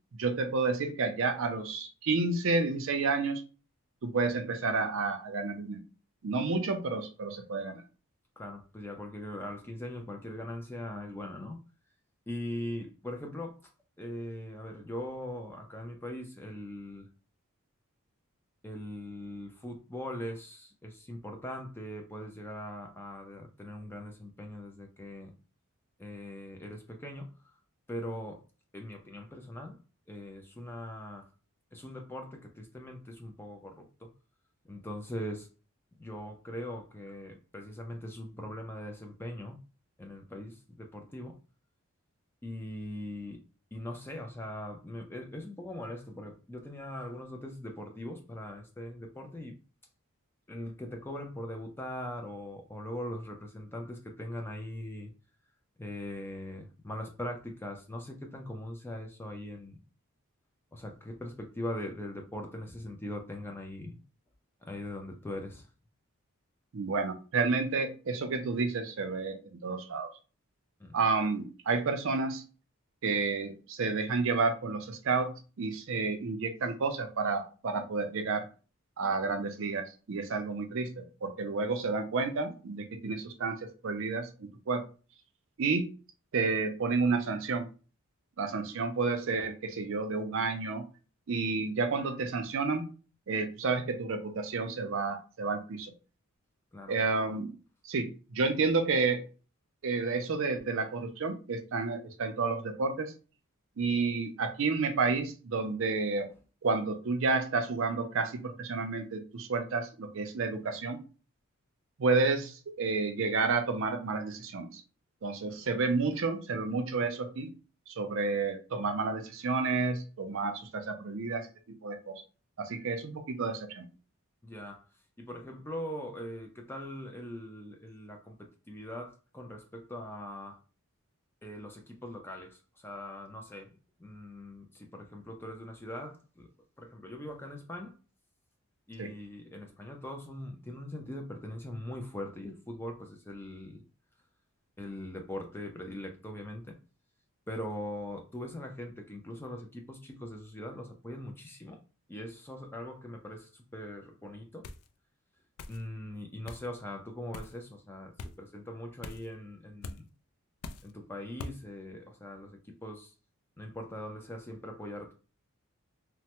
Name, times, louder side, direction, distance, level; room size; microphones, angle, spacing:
voice 1, 0.2-3.4 4.0-5.8 6.2-7.8 66.7-70.1 70.9-72.4 73.0-78.5 79.0-84.8 85.6-85.9 86.3-87.7 88.4-90.8 91.3-92.9 93.3-95.9 96.9-97.5 97.8-99.2 99.8-103.1 103.8-106.3 106.6-111.0 112.0-114.8 115.2-117.5 117.9-121.5 121.8-122.2 122.6-123.9 139.0-139.1, right 4 dB, 60° right, 0.5 m, -30 dB
voice 2, 8.4-11.6 12.3-13.6 14.0-17.1 18.6-25.3 26.0-27.5 27.9-28.4 28.7-29.8 30.1-31.3 31.7-34.1 34.7-35.5 36.0-39.6 40.0-41.4 42.4-43.4 43.7-49.6 50.5-55.1 55.8-59.8 60.7-64.0 64.6-65.7 70.8-71.0 96.7-96.9 115.5-115.6 124.4-124.8 125.2-130.6 131.4-136.5 136.8-137.9 138.9-143.8 144.8-146.7 147.5-151.8 152.1-154.7 155.7-160.1 160.8-163.1 163.6-165.1, left 1 dB, 10° left, 0.4 m, -41 dB
sound 1, 154.6-154.9 155.6-155.8 156.5-156.7 157.3-157.6 158.2-158.3 159.0-159.3 159.8-160.0 160.6-160.9 161.4-161.6, left 3 dB, 85° left, 0.3 m, -42 dB
3.2 x 2.1 x 2.9 m
head